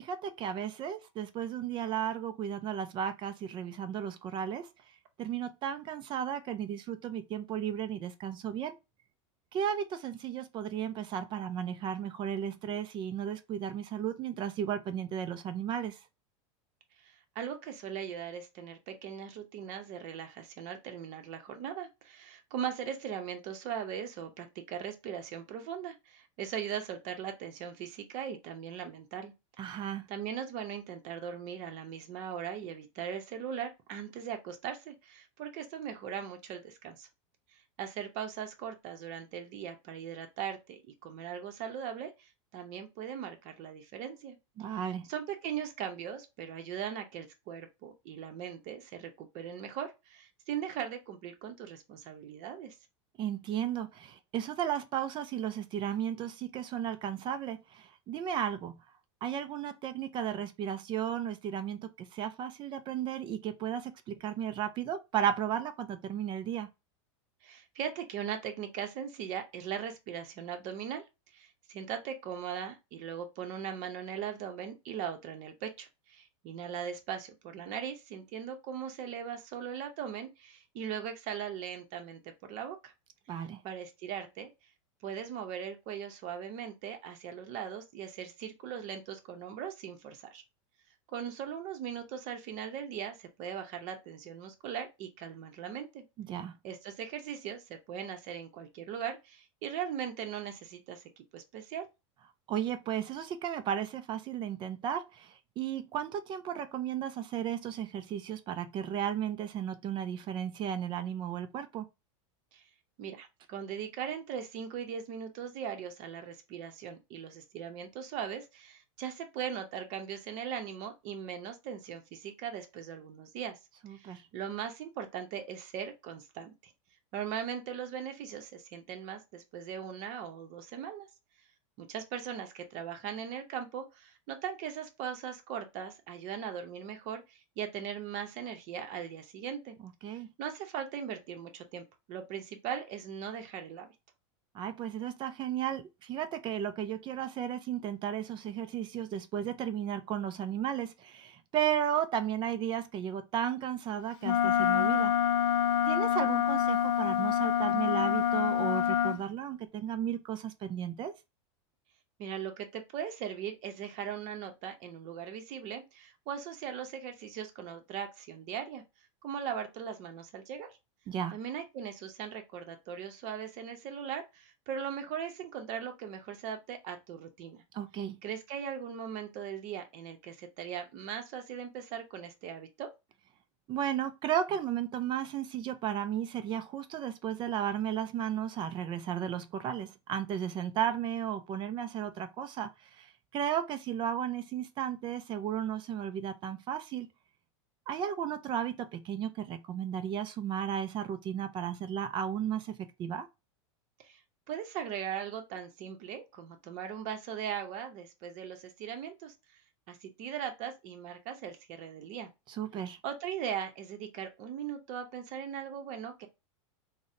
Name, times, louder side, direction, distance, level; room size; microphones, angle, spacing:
voice 1, 0.0-4.7 5.2-8.8 9.5-16.0 29.6-30.1 44.6-45.1 53.2-58.7 59.2-66.7 83.3-83.6 96.2-96.5 102.5-111.9 123.8-124.2 140.0-140.3 144.5-155.1 155.8-161.1 171.1-171.3 177.7-178.2 183.7-192.7 193.0-197.1 197.9-203.3 212.5-213.0, right 9 dB, 30° right, 0.3 m, -34 dB
voice 2, 17.0-29.3 29.6-29.7 30.1-37.1 37.8-44.4 45.1-52.7 67.4-71.0 71.3-82.9 83.4-84.5 85.0-90.4 91.1-96.0 96.6-101.9 112.5-112.6 113.0-123.6 123.9-126.7 127.1-131.1 131.8-139.8 140.1-143.9 162.2-168.8 169.2-170.8 171.3-177.6 178.2-182.9 204.0-204.2 204.5-209.3 209.9-212.3 213.0-216.3, right 8 dB, 50° right, 0.7 m, -39 dB
Wind instrument woodwind instrument, 154.2-159.2, left 10 dB, 60° left, 0.5 m, -27 dB
3.9 x 2.1 x 2.5 m
supercardioid pair, 130°, 16 cm